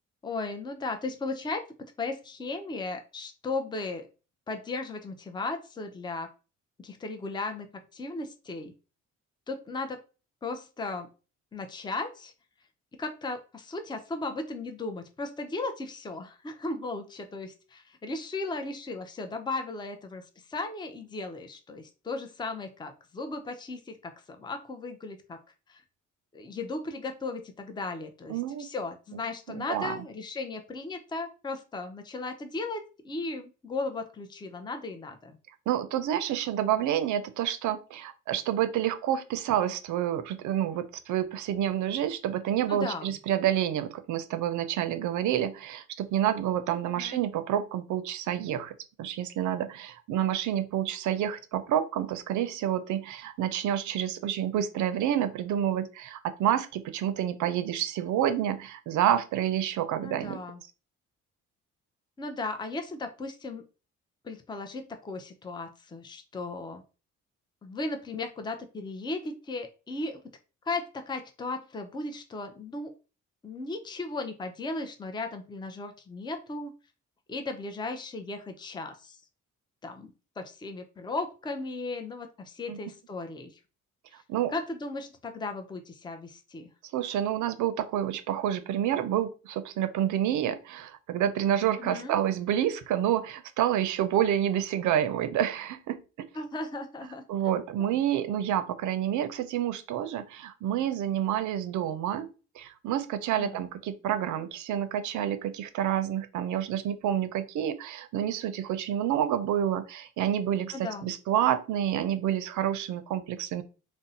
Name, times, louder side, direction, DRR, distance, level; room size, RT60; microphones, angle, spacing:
voice 1, 0.2-1.6 2.0-4.1 4.5-6.3 6.8-7.7 7.9-8.7 9.5-10.0 10.4-11.1 11.5-12.3 13.0-25.4 25.7-25.8 26.3-35.4 42.7-43.2 46.9-47.2 60.0-60.6 62.2-63.6 64.2-66.8 67.6-70.2 70.7-72.9 73.4-76.7 77.3-79.2 79.8-80.1 80.4-83.6 84.5-86.7 91.8-92.1 96.3-97.6 103.3-103.6 110.7-111.2, left 3 dB, 15° left, 6 dB, 0.5 m, -36 dB
voice 2, 28.3-28.7 29.5-30.0 35.7-60.4 82.7-82.8 84.3-84.5 86.9-96.0 97.3-102.3 102.6-113.6, right 10 dB, 75° right, 11 dB, 0.5 m, -28 dB
2.5 x 2.1 x 4.0 m, 0.32 s
cardioid pair, 90°, 30 cm